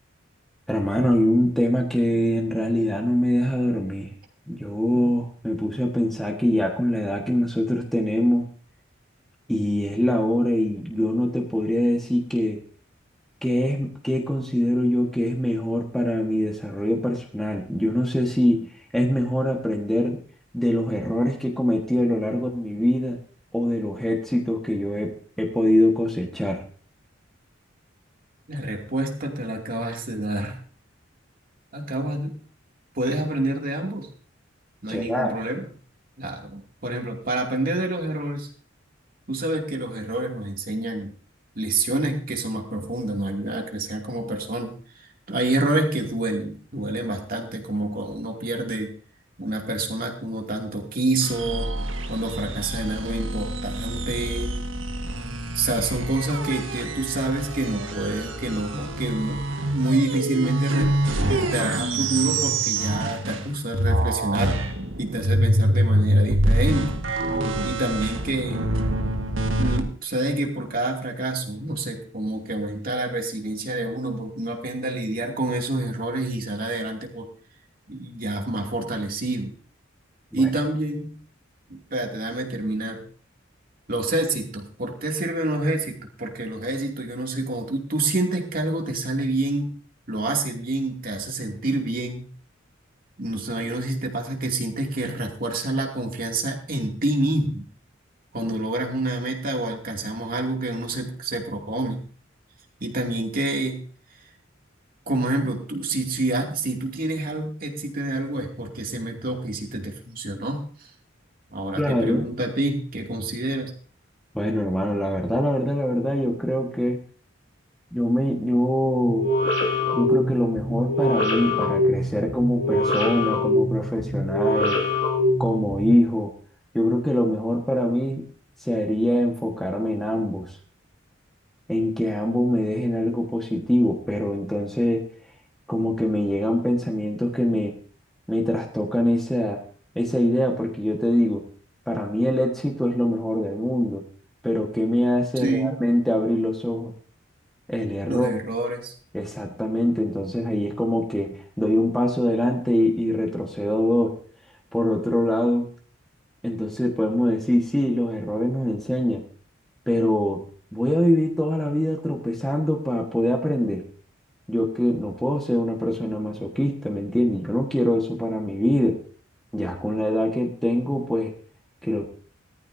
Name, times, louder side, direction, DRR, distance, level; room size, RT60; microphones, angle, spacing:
voice 1, 0.7-4.1 4.5-8.5 9.5-12.6 13.4-20.2 20.5-23.2 23.5-26.6 34.9-35.3 80.3-80.5 111.7-112.3 114.3-117.0 117.9-119.3 119.9-124.8 125.4-126.3 126.7-128.3 128.6-130.6 131.7-135.0 135.7-137.8 138.3-139.6 139.9-141.4 141.9-144.0 144.4-146.9 147.7-148.3 149.1-154.1 154.7-155.7 156.4-159.2 159.9-160.4 160.7-163.8 164.5-169.0 169.5-171.3 171.8-172.1, equal, ahead, 0 dB, 1.5 m, -23 dB
voice 2, 28.5-30.6 31.7-32.3 32.9-34.1 34.8-35.7 36.2-38.5 39.3-41.1 41.6-44.8 45.3-48.9 49.4-51.7 52.1-54.5 55.5-59.4 59.7-64.6 65.0-67.0 67.6-68.6 69.6-77.3 77.9-79.5 80.3-81.1 81.7-83.0 83.9-89.7 90.1-92.3 93.2-97.7 98.3-102.0 102.8-103.8 105.1-110.6 111.5-113.7 145.4-145.8 148.1-148.9, right 2 dB, 45° right, 1 dB, 2.6 m, -27 dB
sound 1, 51.2-63.5 63.7-69.8, right 1 dB, 85° right, 1.5 m, -25 dB
sound 2, 119.1-125.9, left 1 dB, 60° left, 2.3 m, -23 dB
19.0 x 14.0 x 2.7 m, 0.43 s
head